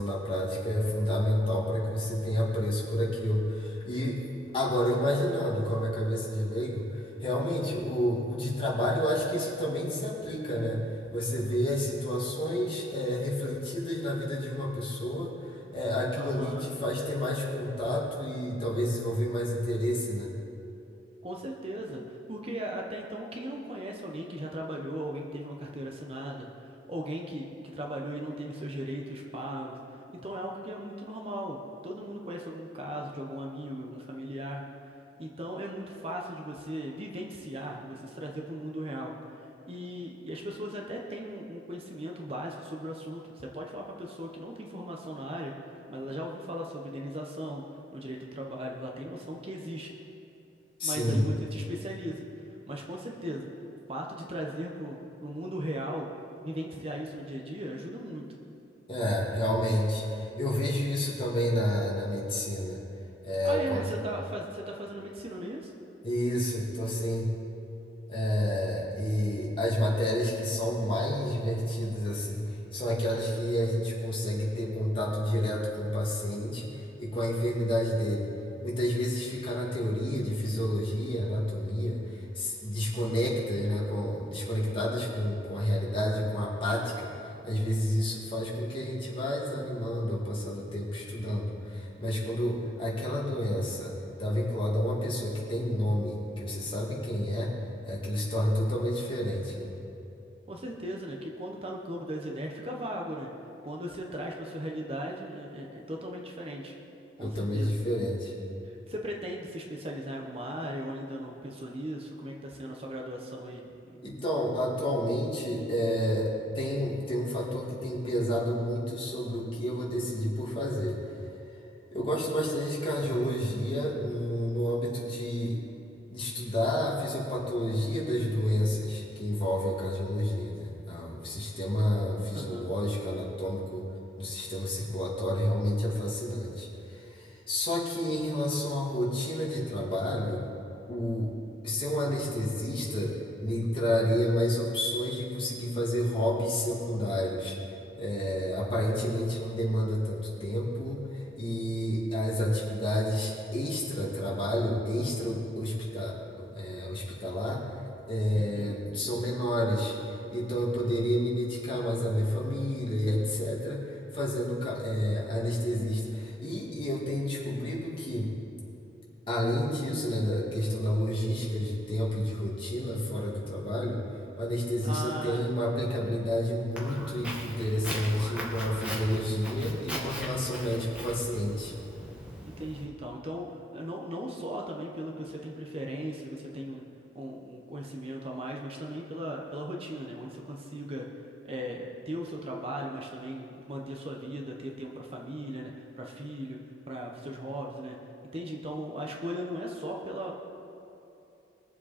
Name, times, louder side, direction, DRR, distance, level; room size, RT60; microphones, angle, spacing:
voice 1, 0.0-4.3 4.5-10.8 11.1-20.3 50.8-51.2 58.9-62.8 63.2-63.9 66.0-67.3 68.1-78.3 78.6-87.1 87.4-93.9 94.2-97.6 97.9-99.7 107.2-108.3 114.0-121.0 121.9-125.6 126.1-133.9 134.2-140.4 140.9-141.3 141.6-147.6 148.0-157.7 158.1-168.3 169.3-174.0 174.4-181.7, equal, 30° left, -4 dB, 2.2 m, -30 dB
voice 2, 16.2-16.7 21.2-26.5 26.9-31.6 31.8-34.6 35.2-47.6 47.9-49.9 50.8-53.5 53.9-56.1 56.4-58.2 63.4-65.7 100.5-103.3 103.6-106.7 107.2-107.7 108.6-113.6 113.9-114.0 132.3-132.7 158.3-158.7 174.8-175.5 182.5-186.8 187.1-196.6 196.9-198.0 198.3-200.3, equal, 30° right, 1 dB, 1.0 m, -38 dB
Walk footsteps, 176.8-182.8, equal, 5° right, 1.6 m, -39 dB
22.0 x 7.4 x 4.3 m, 2.8 s
head